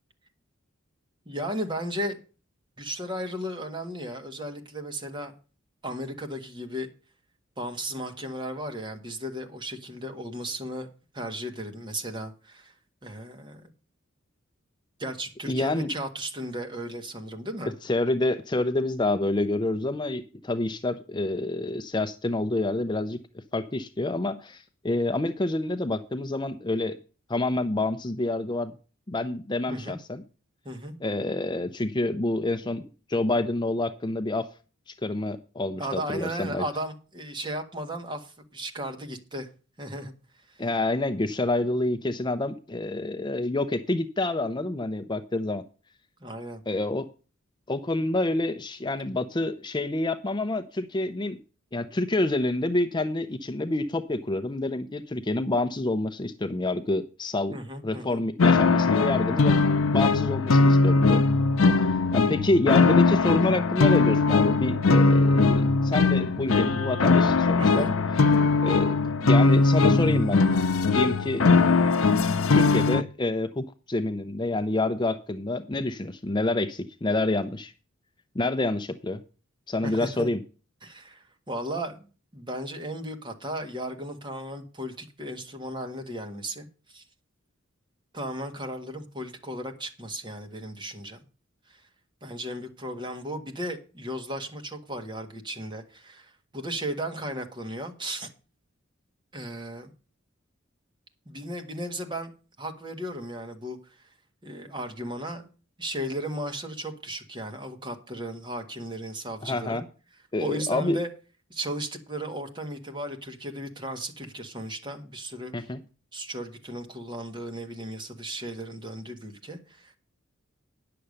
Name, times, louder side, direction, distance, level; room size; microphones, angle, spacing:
voice 1, 1.2-2.2 2.8-5.3 5.8-6.9 7.6-10.9 11.1-12.7 13.0-13.7 15.0-17.7 29.7-30.0 30.6-31.0 35.8-39.5 39.8-40.1 40.5-40.6 46.2-46.6 57.5-58.2 67.6-68.0 68.3-68.5 79.8-80.3 80.8-82.1 82.3-87.0 88.1-91.2 91.7-91.8 92.2-98.3 99.3-99.9 101.2-102.3 102.6-103.8 104.4-105.5 105.8-109.8 110.4-111.1 111.5-115.7 116.1-120.0, right 1 dB, 25° right, 1.6 m, -35 dB
voice 2, 15.5-15.9 17.8-23.2 23.5-27.0 27.3-28.7 29.1-30.2 31.0-32.8 33.1-34.5 34.9-36.6 40.6-45.6 46.7-47.1 47.7-51.4 51.7-57.6 57.8-59.6 59.9-61.2 61.7-61.8 62.1-67.9 68.6-69.0 69.2-70.4 70.9-71.4 72.5-77.7 78.3-79.2 79.7-80.4 109.4-109.8 110.3-111.0 115.5-115.8, left 2 dB, 20° left, 0.6 m, -28 dB
sound 1, 58.4-73.0, left 3 dB, 85° left, 0.7 m, -20 dB
10.0 x 6.8 x 6.5 m
head